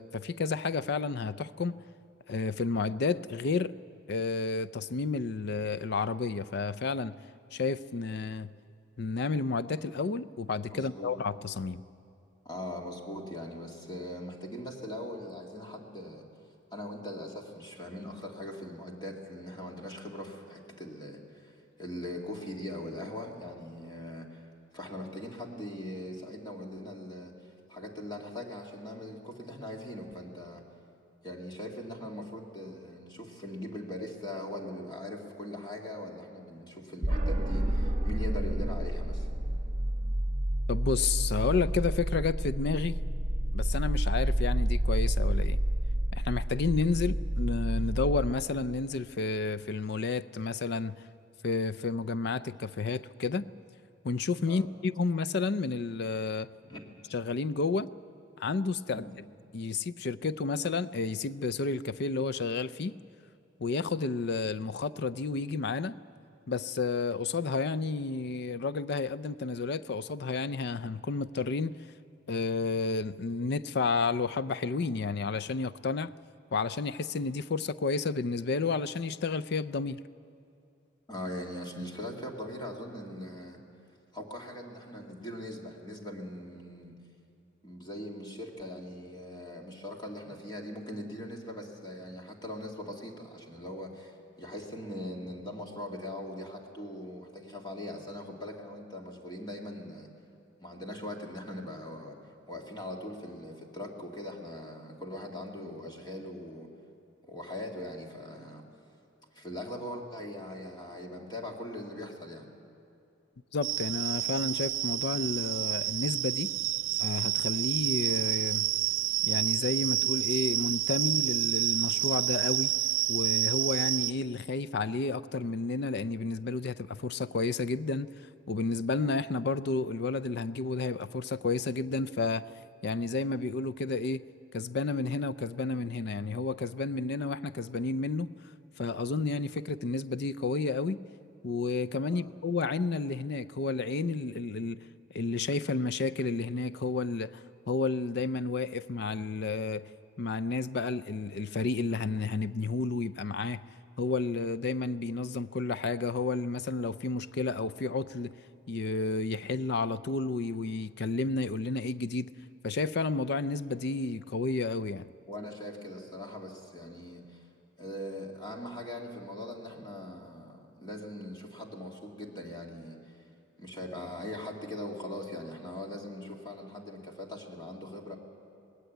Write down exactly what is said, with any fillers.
ففي كذا حاجة فعلًا هتحكم آآ في المعدات غير آآ تصميم ال العربية، ففعلًا شايف ن نعمل المعدات الأول وبعد كده ندوّر مظبوط. على التصاميم. اه مظبوط يعني، بس آه، محتاجين بس الاول عايزين حد. انا وانت للاسف مش فاهمين اكتر حاجه في المعدات، ان احنا ما عندناش خبره في حته ال- الكوفي دي او القهوه يعني. آه، فاحنا محتاجين حد يساعدنا ويقول لنا ال- الحاجات اللي هنحتاجها عشان نعمل الكوفي اللي احنا عايزينه. فانت يعني شايف ان احنا المفروض آه، نشوف نجيب الباريستا هو اللي بيبقى عارف كل حاجه، ولا احنا بنشوف المعدات دي مين يقدر يقول لنا عليها مثلا؟ طب بُص، هاقول لك كده فكرة جات في دماغي، بس أنا مش عارف يعني دي كويسة والّا إيه. إحنا محتاجين ننزل ن ندوّر مثلًا، ننزل في في المولات مثلًا، في في مجمعات الكافيهات وكده، ونشوف مين اه فيهم مثلًا من ال شغالين جوّه عنده استعداد يسيب شركته مثلًا، آآ يسيب sorry الكافيه اللي هو شغال فيه، وياخد ال المخاطرة دي وييجي معانا. بس آه، قصادها يعني الراجل ده هيقدم تنازلات، فقصادها يعني ه- هنكون مضطرين آه، ندفع له حبة حلوين يعني علشان يقتنع، وعلشان يحس ان دي فرصة كويسة بالنسبة له علشان يشتغل فيها بضمير. اه يعني عشان يشتغل فيها بضمير، اظن ان اوقع حاجه ان احنا نديله نسبه نسبه من من زي من الشركه يعني. آه، من الشراكه اللي احنا فيها دي ممكن نديله نسبه، بس يعني حتى لو نسبه بسيطه عشان اللي هو يحس ان ان ده المشروع بتاعه ودي حاجته ومحتاج يخاف عليها. اصل انا خد بالك انا وانت مشغولين دايما، آه، ما عندناش وقت ان احنا نبقى واقفين على طول في ال- في التراك وكده. احنا كل واحد عنده اشغال و- وحياته يعني. ف في الأغلب هو هي... هي... هيبقى متابع كل اللي بيحصل يعني. بالظبط، يعني انا فعلا شايف موضوع ال- النسبة دي آه، هتخليه آه، يعني زي ما تقول ايه منتمي لل- للمشروع ده قوي، وهو يعني ايه اللي خايف عليه اكتر مننا، لان بالنسبة له دي هتبقى فرصة كويسة جدا، وبالنسبة لنا احنا برضو الولد اللي هنجيبه ده هيبقى فرصة كويسة جدا. ف يعني زي ما بيقولوا كده ايه، كسبانة من هنا وكسبانة من هنا، يعني هو كسبان مننا واحنا كسبانين منه. فاظن يعني فكرة النسبة دي قوية قوي، وكمان يبقى اه هو عيننا اللي هناك، هو العين ال- ال- ال- اللي شايفة المشاكل اللي هناك، هو ال هو اللي دايما واقف مع ال مع الناس بقى، ال- ال- الفريق اللي هن هنبنيه له يبقى معاه، هو اللي دايما بينظم كل حاجة، هو اللي مثلا لو في مشكلة أو في عطل ي- يحل على طول وي- ويكلمنا يقول لنا ايه الجديد. فشايف فعلا موضوع النسبة دي قوية قوي يعني. وأنا شايف كده الصراحة، بس يعني آه، أهم حاجة يعني في الموضوع ده إن إحنا لازم نشوف حد موثوق جدا يعني. مش هيبقى أي حد كده وخلاص يعني. إحنا اه لازم نشوف فعلا حد من الكفاءات عشان يبقى عنده خبرة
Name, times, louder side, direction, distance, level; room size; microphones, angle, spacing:
voice 1, 0.0-1.8 2.3-3.7 4.1-7.2 7.5-8.5 9.0-11.8 40.7-43.0 43.5-45.6 46.1-51.0 51.4-53.4 54.0-56.5 57.1-57.9 58.4-59.0 59.5-62.9 63.6-65.9 66.5-71.8 72.3-76.1 76.5-80.0 113.5-116.5 117.0-118.7 119.2-122.7 123.1-128.1 128.5-132.5 132.8-134.2 134.5-138.3 138.8-141.0 141.4-144.8 145.1-149.9 150.2-153.6 154.0-158.3 158.7-162.3 162.6-165.1, left 4 dB, 55° left, 0.5 m, -31 dB
voice 2, 10.7-11.1 12.5-16.2 16.7-24.4 24.7-27.3 27.7-30.6 31.2-39.3 54.5-54.7 56.6-56.8 58.9-59.2 81.1-83.6 84.1-87.0 87.6-100.1 100.6-102.2 102.5-106.7 107.3-108.6 109.3-112.5 142.0-142.3 165.3-167.4 167.8-173.0 173.6-178.2, left 1 dB, 20° left, 2.1 m, -41 dB
sound 1, 37.0-48.3, right 1 dB, 35° right, 1.4 m, -29 dB
sound 2, 113.6-124.1, right 15 dB, 85° right, 0.4 m, -29 dB
19.5 x 16.5 x 9.2 m
head